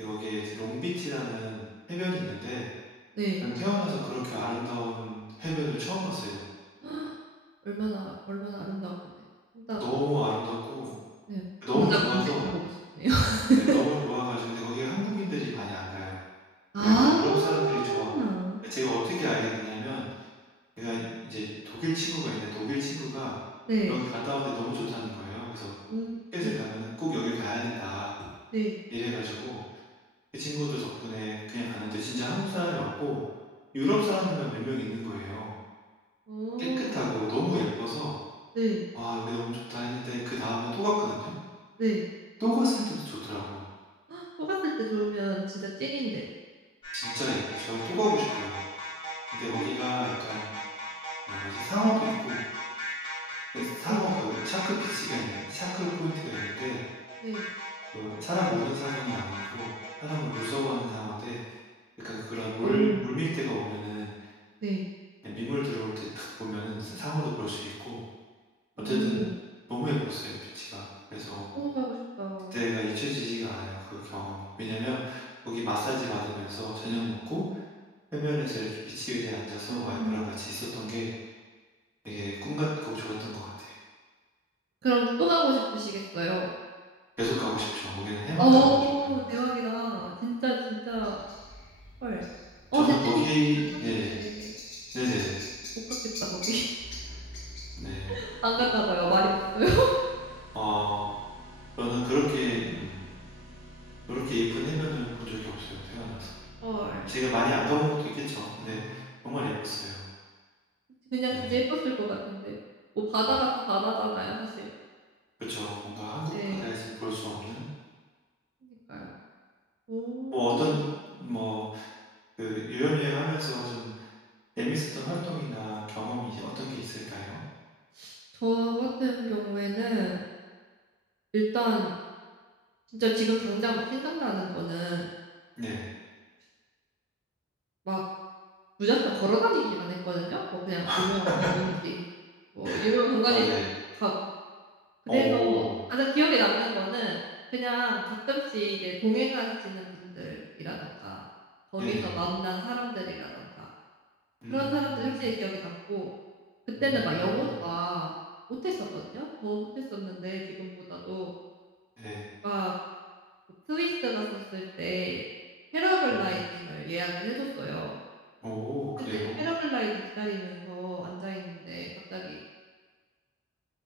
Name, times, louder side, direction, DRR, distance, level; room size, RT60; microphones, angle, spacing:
voice 1, 0.0-2.7 3.4-6.4 9.7-11.0 11.6-12.4 13.5-16.2 16.8-18.1 18.7-20.1 20.8-23.4 23.9-25.7 26.3-28.2 28.9-29.6 30.3-33.2 33.7-35.5 36.6-38.1 38.9-41.3 42.4-43.6 46.9-48.6 49.3-50.5 51.3-52.4 53.5-56.8 57.9-59.7 60.0-61.6 62.0-64.3 65.2-68.0 68.8-69.2 69.7-71.5 72.5-77.6 78.1-81.1 82.0-83.7 87.2-88.8 92.8-94.2 94.9-95.4 97.8-98.2 100.5-101.1 101.8-103.1 104.1-106.3 107.1-110.1 111.3-111.5 115.5-117.7 120.3-121.9 122.4-124.1 124.6-127.4 135.6-135.9 140.8-141.5 142.6-142.9 143.3-143.6 145.1-145.8 151.8-152.2 154.4-155.1 156.7-157.6 162.0-162.3 166.3-166.4 168.4-169.4, equal, 15° right, -11 dB, 1.2 m, -31 dB
voice 2, 6.8-7.1 7.7-8.9 9.5-10.0 11.3-12.6 13.0-13.8 16.7-18.6 23.7-24.0 25.9-26.5 28.5-28.8 36.3-37.1 38.5-38.9 41.8-42.1 44.1-44.6 44.9-46.3 49.5-50.2 53.9-54.1 57.2-57.5 62.6-63.0 64.6-64.8 68.8-69.3 71.5-72.6 79.7-80.3 84.8-86.5 88.4-91.3 92.0-92.3 92.7-93.2 93.9-94.6 96.3-96.7 98.1-100.0 106.6-107.2 111.1-112.5 113.0-114.7 116.3-116.7 118.6-119.2 119.9-120.8 127.9-128.1 128.4-130.3 131.3-131.9 133.0-135.1 137.9-138.0 138.8-140.4 140.7-142.1 142.6-143.7 144.0-144.3 145.1-145.6 145.9-147.2 147.5-151.2 151.7-153.7 154.5-156.1 156.8-158.1 158.6-161.3 162.4-162.7 163.7-165.2 165.7-168.0 169.1-172.4, right 2 dB, 55° right, -2 dB, 0.3 m, -29 dB
sound 1, 46.8-60.5, equal, 25° left, 0.8 m, -38 dB
sound 2, 90.9-97.8, left 1 dB, 75° left, 0.6 m, -42 dB
sound 3, 96.8-109.1, equal, 85° right, 0.8 m, -47 dB
3.3 x 2.2 x 3.4 m, 1.4 s
head